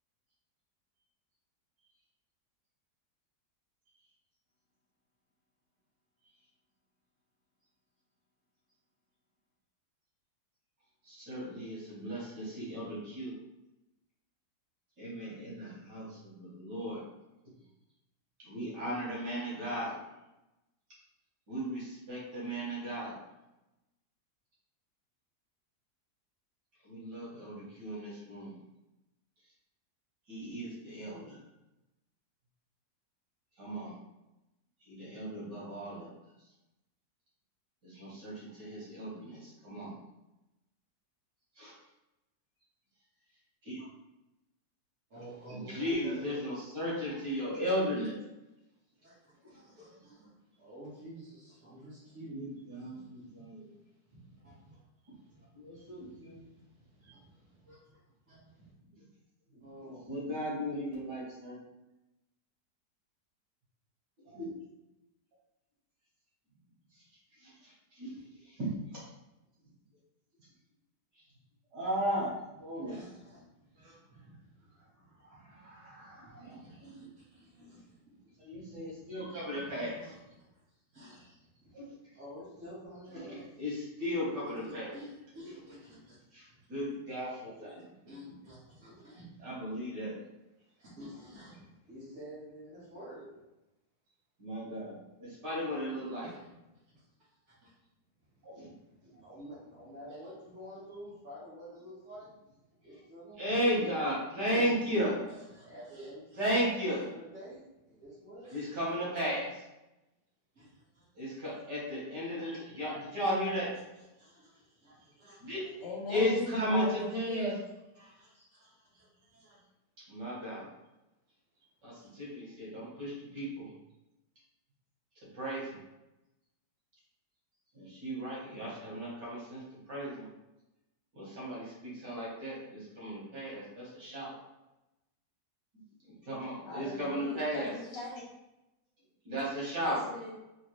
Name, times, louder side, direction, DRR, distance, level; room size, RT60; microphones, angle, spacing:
voice 1, 11.0-13.3 15.0-17.0 18.4-19.9 21.5-23.1 26.8-28.6 30.3-31.4 33.6-34.0 34.9-36.1 37.8-39.9 41.6-41.8 43.6-43.9 45.5-48.1 49.8-49.9 52.3-53.7 55.5-56.4 59.5-59.6 60.1-61.6 64.2-64.5 66.9-67.0 67.4-68.1 68.4-68.7 71.7-72.3 72.6-73.0 75.2-77.1 78.4-80.0 81.7-81.8 83.6-84.9 86.3-87.8 89.4-90.1 94.4-96.3 98.4-98.7 103.4-105.2 106.4-107.0 108.5-109.6 111.2-113.7 115.4-115.7 116.1-117.5 120.1-120.7 121.8-123.7 125.3-125.8 127.7-130.3 131.1-134.3 136.2-137.7 139.3-140.0, equal, 80° right, -7 dB, 2.4 m, -35 dB
voice 2, 45.1-46.4 49.0-53.4 54.1-54.8 55.1-58.7 59.6-60.1 72.8-74.6 74.9-80.2 80.5-80.6 80.9-83.6 84.5-86.2 86.5-86.6 87.8-89.5 90.6-93.4 96.2-96.5 96.9-97.1 97.5-97.7 98.6-102.3 102.8-103.9 105.3-108.7 110.5-111.1 111.4-111.6 113.7-113.8 114.1-115.7 117.4-117.6 117.9-119.6 122.0-122.1, equal, 50° right, -12 dB, 1.6 m, -51 dB
voice 3, 115.8-117.4 136.6-138.2 139.8-140.3, left 2 dB, 45° left, -6 dB, 1.1 m, -39 dB
4.5 x 2.8 x 3.1 m, 0.96 s
omnidirectional pair, 1.8 m